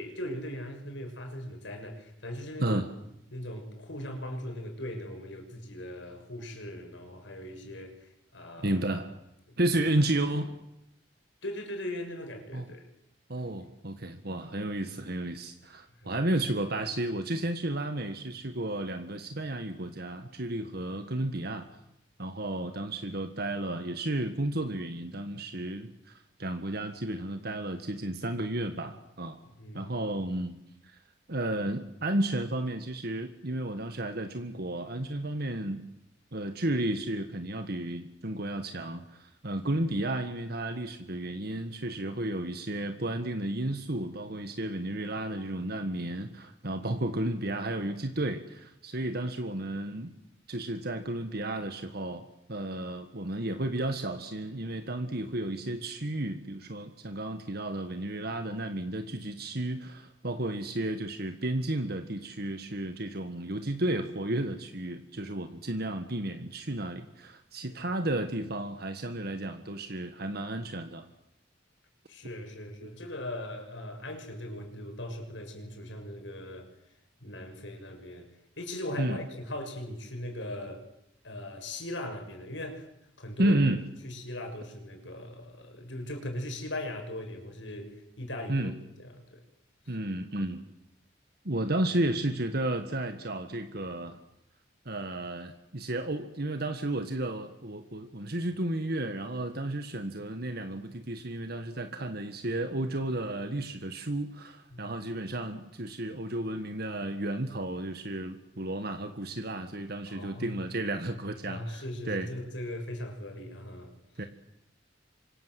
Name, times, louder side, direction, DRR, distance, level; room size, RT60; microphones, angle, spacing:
voice 1, 0.0-2.8 3.3-8.8 9.5-9.6 11.4-12.8 13.4-13.5 16.0-16.2 29.6-29.9 67.7-68.0 72.1-76.7 77.2-78.3 78.6-80.9 81.2-82.9 83.2-83.6 84.0-88.7 89.0-89.4 89.8-90.0 104.7-105.0 110.0-110.6 111.4-114.3, left 1 dB, 85° left, 4 dB, 6.8 m, -39 dB
voice 2, 8.6-9.1 9.6-10.6 12.5-12.7 13.3-21.7 22.2-26.1 26.4-29.4 29.7-30.6 30.8-31.0 31.3-35.8 36.3-50.1 50.5-71.0 72.8-72.9 79.0-79.2 83.4-83.8 88.5-88.8 89.9-90.7 91.5-94.2 94.9-112.3 114.2-114.3, right 1 dB, 60° right, 7 dB, 1.7 m, -32 dB
29.5 x 25.5 x 7.8 m, 0.81 s
head